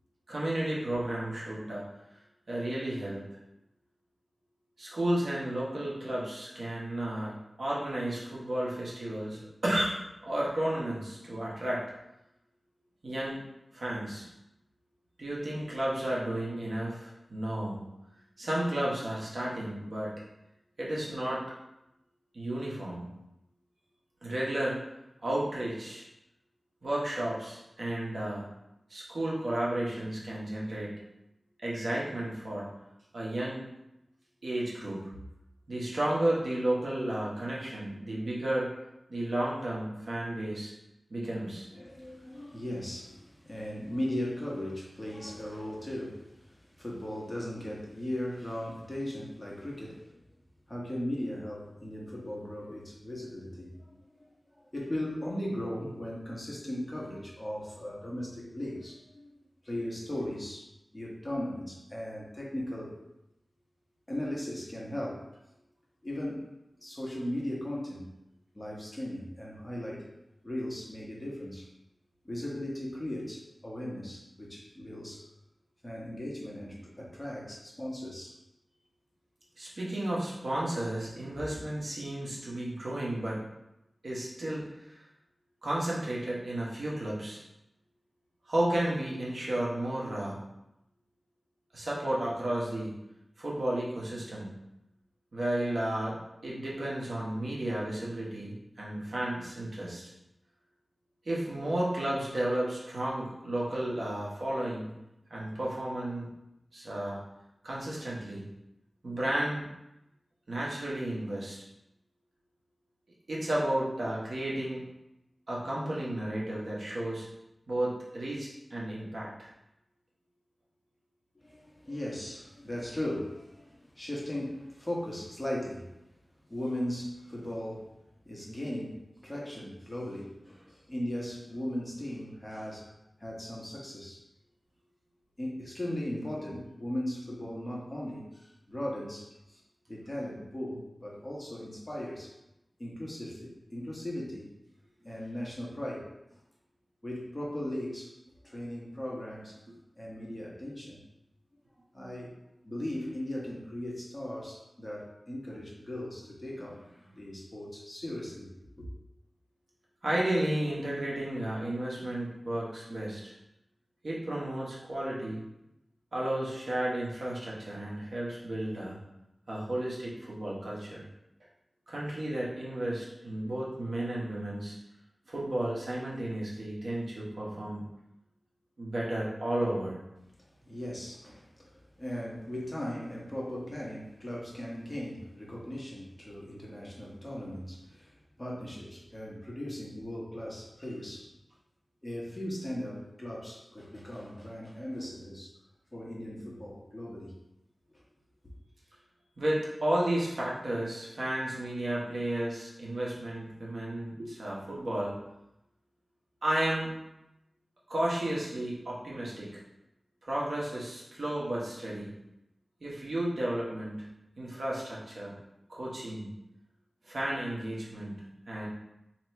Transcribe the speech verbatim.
Community programs should uh, really help. Schools and local clubs can uh, organize football festivals or tournaments to attract young fans. Do you think clubs are doing enough? No. Some clubs are starting, but it is not uniform. Regular outreach, workshops, and uh, school collaborations can generate excitement for a young age group. The stronger the local uh, connection, the bigger the long term fan base becomes. Yes, and media coverage plays a role too. Football doesn't get year round attention like cricket. How can media help Indian football grow its visibility? It will only grow when consistent coverage of uh, domestic leagues, player stories, youth tournaments, and technical analysis can help. Even social media content, live streaming, and highlight reels make a difference. Visibility creates awareness, which builds fan engagement and attracts sponsors. Speaking of sponsors, investment seems to be growing but is still concentrated in a few clubs. How can we ensure more uh, support across the football ecosystem? While uh, it depends on media visibility and fans' interest. If more clubs develop strong local uh, following and performance uh, consistently, brand naturally invest. It's about uh, creating a compelling narrative that shows both reach and impact. Yes, that's true. Shifting focus slightly, women's football is gaining traction globally. India's women's team has had some success. In- extremely important, women's football not only broadens the talent pool but also inspires inclusivity, inclusivity and national pride. With proper leagues, training programs, and media attention, I believe India can create stars that encourage girls to take up the sports seriously. Ideally, integrating uh, investment works best. It promotes quality, allows shared infrastructure, and helps build a, a holistic football culture. Country that invest in both men and women's football simultaneously tend to perform better all over. Yes, and with time and proper planning, clubs can gain recognition through international tournaments, partnerships, and producing world class players. A few stand-up clubs could become brand ambassadors for Indian football globally. With all these factors, fans, media, players, investment, women's uh, football, I am cautiously optimistic. Progress is slow but steady. If youth development, infrastructure, coaching, fan engagement, and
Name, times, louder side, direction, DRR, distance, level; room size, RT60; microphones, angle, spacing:
voice 1, 0.3-1.9 2.5-3.3 4.8-9.9 10.2-11.8 13.0-13.4 13.7-14.3 15.2-17.8 18.4-20.2 20.8-21.4 22.3-23.0 24.2-24.8 25.2-26.0 26.8-28.5 28.9-31.0 31.6-32.7 33.1-33.6 34.4-35.0 35.7-38.7 39.1-40.7 41.1-41.7 79.6-83.5 84.0-84.6 85.6-87.4 88.5-90.4 91.7-93.0 93.4-94.5 95.3-100.1 101.2-104.9 105.3-106.3 106.7-107.2 107.6-108.5 109.0-109.7 110.5-111.6 113.3-114.8 115.5-117.3 117.7-119.5 160.0-163.3 164.0-165.4 166.1-169.0 169.5-171.0 171.9-174.8 175.3-177.8 178.8-180.0 199.4-205.2 206.4-206.9 207.9-209.6 210.2-212.1 212.8-214.1 214.4-215.3 215.7-216.4 217.0-218.2 218.5-218.7, right 1 dB, 80° right, -5 dB, 1.1 m, -32 dB
voice 2, 41.7-50.2 50.7-54.2 54.5-59.3 59.6-60.7 60.9-63.0 64.1-65.3 66.0-66.5 66.8-68.1 68.5-70.1 70.4-71.7 72.2-75.2 75.8-78.4 79.9-80.0 81.4-81.6 121.3-125.9 126.5-127.9 128.3-132.9 133.2-134.2 135.4-139.6 139.9-142.3 142.8-144.5 145.0-146.2 147.0-148.1 148.4-149.6 150.0-151.0 151.9-152.3 152.6-158.5 158.8-158.9 180.6-191.3 192.0-195.5 195.9-197.3 197.9-198.0, left 1 dB, 25° left, -4 dB, 1.1 m, -38 dB
2.9 x 2.9 x 4.4 m, 0.87 s
wide cardioid pair, 75°, 0 cm